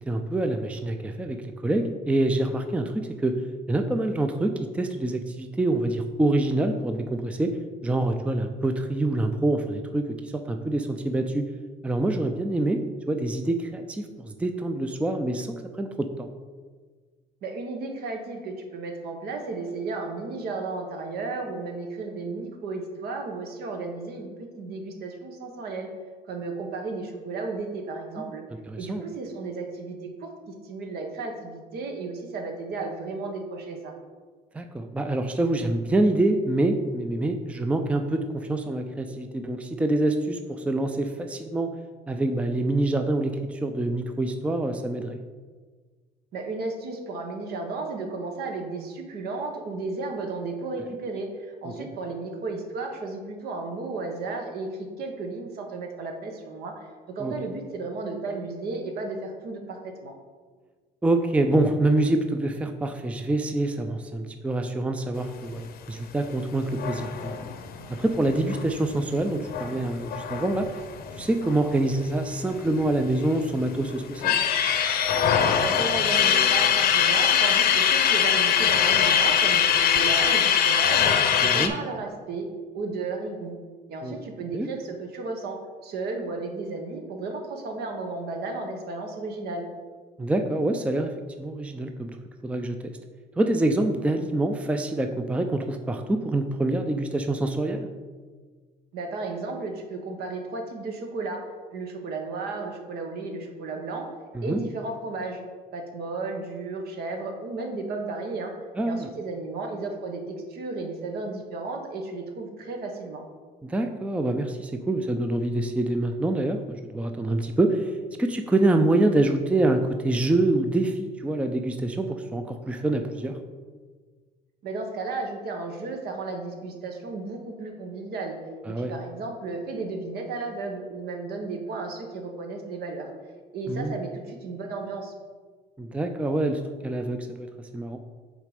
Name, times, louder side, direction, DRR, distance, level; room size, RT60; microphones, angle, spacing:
voice 1, 0.1-3.4 3.7-7.5 7.8-11.5 11.8-12.8 13.1-16.3 28.2-28.3 28.7-29.0 34.5-41.7 42.1-45.2 57.2-57.3 61.0-67.5 67.9-70.7 71.2-74.4 81.4-81.7 84.0-84.1 84.5-84.7 90.2-91.1 91.4-92.1 92.4-92.8 93.4-97.9 104.3-104.6 108.8-109.1 113.6-117.9 118.2-123.4 128.7-128.9 133.7-133.9 135.8-137.5 137.7-138.0, right 2 dB, 5° right, 6 dB, 0.4 m, -26 dB
voice 2, 17.4-25.9 26.3-28.4 28.7-33.9 46.3-60.1 75.6-82.5 82.7-83.6 83.9-89.7 98.9-101.4 101.7-104.1 104.4-105.4 105.7-108.5 108.8-113.2 124.6-128.4 128.7-133.1 133.5-135.1, right 3 dB, 70° right, 3 dB, 1.2 m, -34 dB
sound 1, 66.7-71.9 72.1-72.2 72.5-73.5 73.9-81.7, left 8 dB, 65° left, 0.7 m, -22 dB
6.5 x 4.2 x 5.0 m, 1.5 s
cardioid pair, 110°, 17 cm